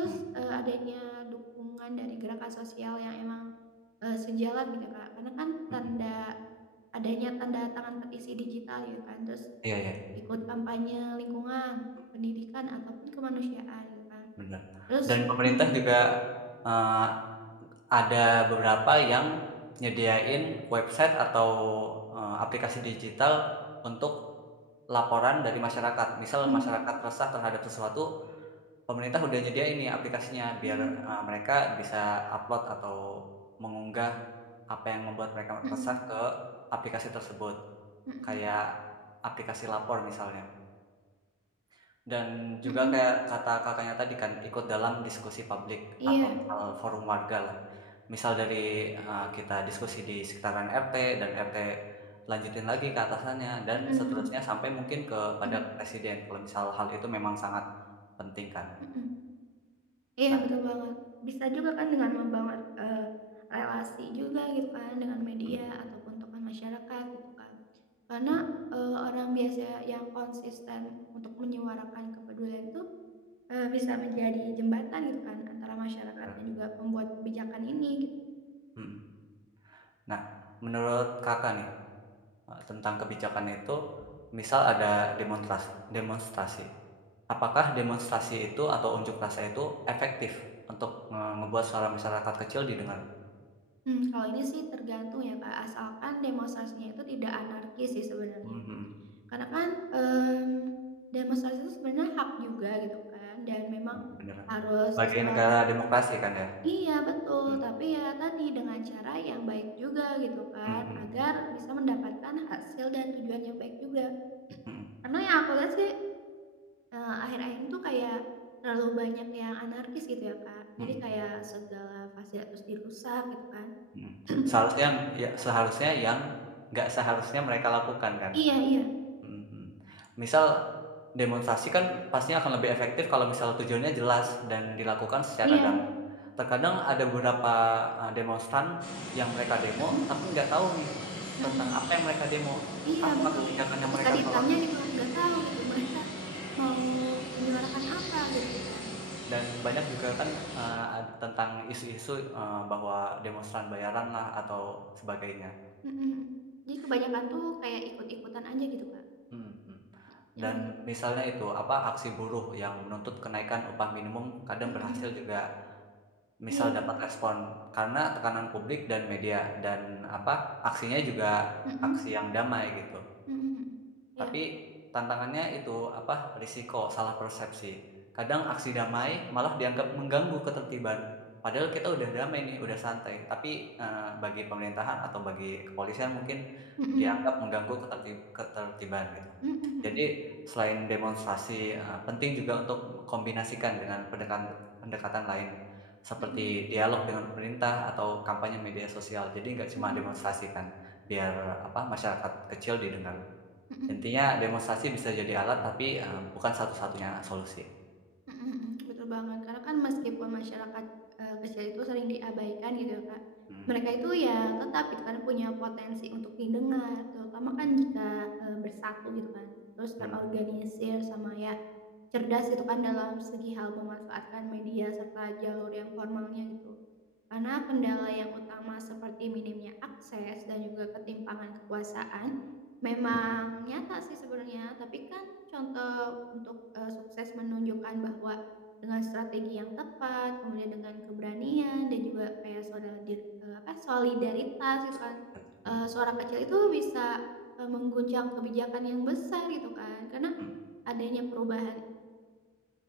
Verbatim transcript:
Terus, eee, adanya dukungan dari gerakan sosial yang emang, eee, sejalan gitu, Kak. Karena kan tanda adanya tanda tangan petisi digital gitu kan, terus Iya iya. ikut kampanye lingkungan, pendidikan, ataupun kemanusiaan gitu kan. Bener. Terus Dan pemerintah mhm, juga, eee, ada beberapa yang nyediain website atau, eee, aplikasi digital untuk laporan dari masyarakat. Misal masyarakat mmm, resah terhadap sesuatu, pemerintah udah nyediain nih aplikasinya biar, mmm, eee, mereka bisa upload atau mengunggah apa yang membuat mereka resah mhm, ke aplikasi tersebut. mhm, Kayak aplikasi lapor misalnya. Dan juga mhm, kayak kata Kakaknya tadi kan, ikut dalam diskusi publik atau iya, misal forum wargalah. Misal dari, eee, kita diskusi di sekitaran R T dan R T lanjutin lagi ke atasannya dan mhm, seterusnya sampai mungkin kepada mhm, presiden kalau misal hal itu memang sangat penting kan. mhm. Iya, Nah betul banget. Bisa juga kan dengan membangun, eee, relasi juga gitu kan dengan media mhm, ataupun tokoh masyarakat gitu kan. Karena, eee, orang biasa yang konsisten untuk menyuarakan kepedulian itu, eee, bisa menjadi jembatan gitu kan antara masyarakat dan bener, juga pembuat kebijakan ini gitu. mhm. Nah, menurut Kakak nih, eee, tentang kebijakan itu, misal ada demonstras demonstrasi. Apakah demonstrasi itu atau unjuk rasa itu efektif untuk nge ngebuat suara masyarakat kecil didengar? Mmm, kalau ini sih tergantung ya, Kak, asalkan demonstrasinya itu tidak anarkis sih sebenarnya. Mmm, mhm. Karena kan, mmm, demonstrasi itu sebenarnya hak juga gitu kan dan memang Mmm, bener. harus Sebagai sesuai. negara demokrasi kan ya? Iya betul, Mhm, tapi ya tadi dengan cara yang baik juga gitu kan, mhm, agar bisa mendapatkan hasil dan tujuan yang baik juga. mhm, Karena yang aku lihat sih, eee, akhir-akhir ini tuh kayak terlalu banyak yang anarkis gitu ya, Kak. Jadi mhm, kayak segala fasilitas dirusak gitu kan. mhm. Seharusnya ya seharusnya yang nggak seharusnya mereka lakukan kan? Iya iya, Mhm, mhm. Misal demonstrasi kan pastinya akan lebih efektif kalau misal tujuannya jelas dan dilakukan secara iya, damai. Terkadang ada beberapa, eee, demonstran yang mereka demo, mhm, tapi nggak tahu nih tentang nah apa yang mereka demo, iya apa betul. kebijakan yang Ketika mereka tolak, ditanya juga nggak tahu gitu mereka mau menyuarakan apa gitu kan. dan banyak juga kan, eee, ad tentang isu-isu, eee, bahwa demonstran bayaranlah atau sebagainya. Mhm mhm. Jadi kebanyakan tuh kayak ikut-ikutan aja gitu, Kak. Mhm, mhm. Dan Yang misalnya itu, apa, aksi buruh yang menuntut kenaikan upah minimum kadang mhm, berhasil juga. Misal iya, dapat respon karena tekanan publik dan media dan apa, aksinya juga mhm, aksi yang damai gitu. mhm mhm. Iya, Tapi tantangannya itu apa, risiko salah persepsi. Kadang aksi damai malah dianggap mengganggu ketertiban. Padahal kita udah damai nih, udah santai. Tapi, eee, bagi pemerintahan atau bagi kepolisian mungkin mhm, dianggap mengganggu ketertib ketertiban gitu. mhm mhm. Jadi selain demonstrasi, eee, penting juga untuk kombinasikan dengan pendekan pendekatan lain. Mhm, Seperti dialog dengan pemerintah atau kampanye media sosial. Jadi nggak cuma mhm, demonstrasi kan, biar apa, masyarakat kecil didengar. mhm, Intinya demonstrasi bisa jadi alat tapi, eee, bukan satu-satunya solusi. mhm mhm, betul banget. Karena kan meskipun masyarakat, eee, kecil itu sering diabaikan gitu ya, Kak, mereka Mhm, itu ya tetap gitu kan punya potensi untuk didengar, terutama kan jika, eee, bersatu gitu kan, terus bener, terorganisir sama ya cerdas gitu kan dalam segi hal memanfaatkan media serta jalur yang formalnya gitu. Karena kendala yang utama seperti minimnya akses dan juga ketimpangan kekuasaan memang nyata sih sebenarnya, tapi kan contoh untuk, eee, sukses menunjukkan bahwa dengan strategi yang tepat, kemudian dengan keberanian dan juga kayak sodadir eee, apa, solidaritas gitu kan, eee, mhm, suara kecil itu bisa, eee, mengguncang kebijakan yang besar gitu kan. Karena mhm, adanya perubahan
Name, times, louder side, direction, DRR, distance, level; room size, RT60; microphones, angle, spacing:
voice 1, 0.0-3.5 4.0-6.3 6.9-9.4 10.3-11.9 12.1-14.3 14.9-15.1 15.4-15.7 26.4-26.6 30.6-30.9 35.6-35.9 38.1-38.3 42.6-42.9 46.0-46.4 53.7-54.3 55.4-55.5 58.9-59.1 60.2-61.0 61.2-63.1 63.5-67.6 68.1-68.4 68.7-72.8 73.5-78.1 93.9-98.6 99.3-100.7 101.1-104.0 104.5-105.9 106.6-114.1 115.0-115.9 116.9-118.2 118.6-123.7 124.3-124.5 128.3-128.9 135.4-135.7 139.9-140.0 141.4-141.7 142.8-143.6 143.8-146.1 146.6-149.0 155.8-156.3 156.7-159.0 160.4-160.7 164.6-165.0 166.5-166.8 171.6-172.0 173.3-173.8 174.2-174.4 186.8-187.1 189.4-190.0 196.3-196.4 199.8-200.0 203.7-203.9 208.3-210.8 211.2-213.2 213.7-221.6 222.1-226.7 227.3-229.7 230.1-232.3 232.8-234.8 235.1-238.4 238.8-245.2 245.6-247.2 247.6-250.3 250.9-251.8, right 3 dB, 75° right, 8 dB, 0.6 m, -33 dB
voice 2, 9.6-10.0 14.4-16.2 16.6-17.2 17.9-19.4 19.8-23.5 23.8-24.1 24.9-28.1 28.9-33.2 33.6-34.2 34.7-35.6 35.9-36.4 36.7-37.5 38.2-38.8 39.2-40.5 42.1-45.8 46.2-51.8 52.3-57.6 58.2-58.7 65.5-65.6 76.1-76.4 78.8-79.0 79.7-80.2 80.6-81.7 82.5-83.9 84.3-86.7 87.3-90.4 90.7-93.0 98.4-98.9 103.9-104.5 105.0-106.5 107.5-107.6 110.6-111.1 114.7-114.9 120.8-121.0 123.9-124.1 124.5-126.3 126.7-128.4 129.2-130.6 131.1-135.8 136.2-138.8 139.1-139.9 140.2-140.9 141.4-142.6 143.2-143.3 143.6-144.4 149.3-155.5 159.3-159.8 160.0-165.5 166.4-171.5 172.1-173.0 174.2-174.5 174.9-177.8 178.2-181.1 181.4-186.7 187.0-187.8 188.0-189.2 189.8-190.1 190.5-194.5 194.8-195.6 196.0-202.2 202.6-203.2 203.9-207.7 213.5-213.7 220.0-220.2 245.7-245.8, right 2 dB, 20° right, 5 dB, 0.4 m, -31 dB
sound 1, 138.8-150.7, equal, 20° left, 1.1 m, -39 dB
9.9 x 7.6 x 2.4 m, 1.5 s
head